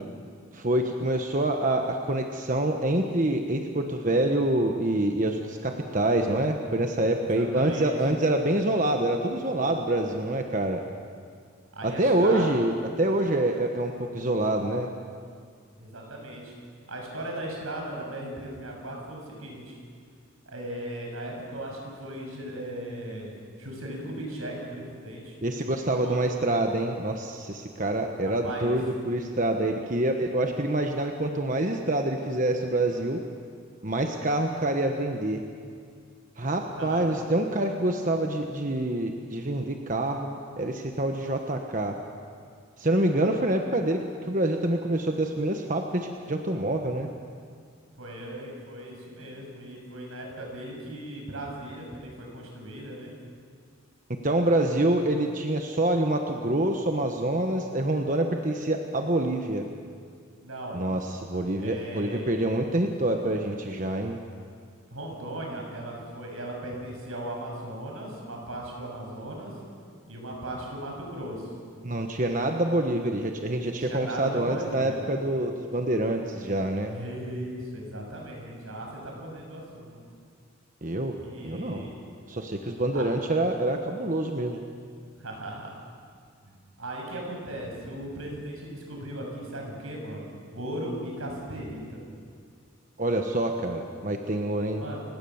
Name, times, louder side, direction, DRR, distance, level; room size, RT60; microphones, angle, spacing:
voice 1, 0.5-10.8 11.8-14.9 25.4-33.2 33.8-35.4 36.4-42.0 42.8-47.1 54.2-59.7 60.7-64.2 71.8-76.9 80.8-81.2 81.4-81.9 82.3-84.6 93.0-94.8, right 1 dB, 40° right, 3 dB, 1.3 m, -26 dB
voice 2, 7.2-8.0 11.7-12.6 15.8-16.5 16.9-19.8 20.5-25.4 26.0-26.2 28.2-28.7 36.8-37.0 48.0-53.1 60.4-60.8 61.6-62.3 64.9-69.5 70.1-71.5 73.6-75.0 76.9-80.0 81.2-82.0 82.9-83.0 85.2-85.8 86.4-92.0 94.8-95.0, right 1 dB, 85° right, 0 dB, 7.1 m, -37 dB
29.5 x 17.5 x 7.2 m, 2.2 s
head